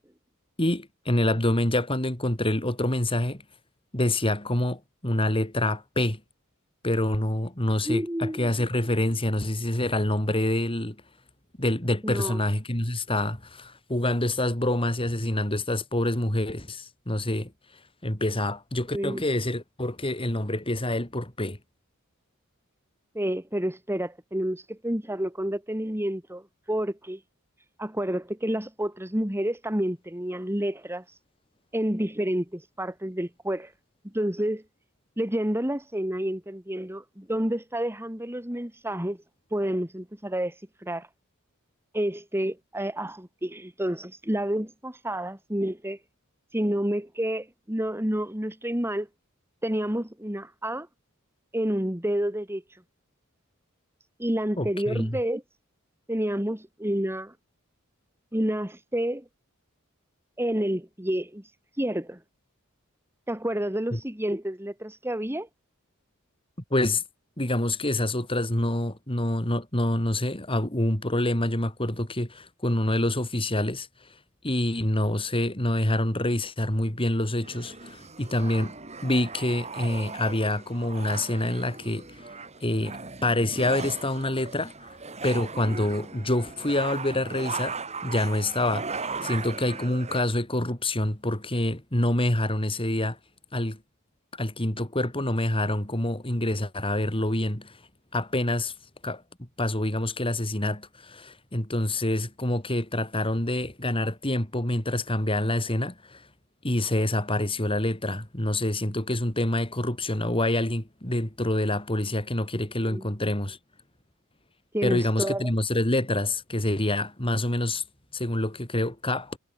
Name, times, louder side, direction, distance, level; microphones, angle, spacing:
voice 1, 0.6-3.4 3.9-6.2 6.8-11.0 11.6-21.6 54.6-55.2 63.9-64.0 66.7-67.0 67.4-74.2 74.4-78.8 79.0-82.3 82.6-85.0 85.2-93.2 93.5-93.8 94.3-97.8 98.1-98.7 99.0-99.2 99.6-106.3 106.6-113.6 114.8-117.8 118.1-119.4, left 1 dB, 25° left, 4.0 m, -27 dB
voice 2, 7.8-8.5 12.0-12.4 18.9-19.2 23.1-27.2 27.8-31.0 31.7-33.7 34.0-34.6 35.2-39.2 39.5-41.1 41.9-46.0 46.5-49.1 49.6-50.9 51.5-52.6 54.2-55.4 56.1-57.3 58.3-59.2 60.4-61.4 61.8-62.2 63.3-65.5 112.8-113.0 114.7-115.5, right 1 dB, 10° right, 3.4 m, -29 dB
sound 1, 77.4-90.2, right 4 dB, 30° right, 3.7 m, -38 dB
head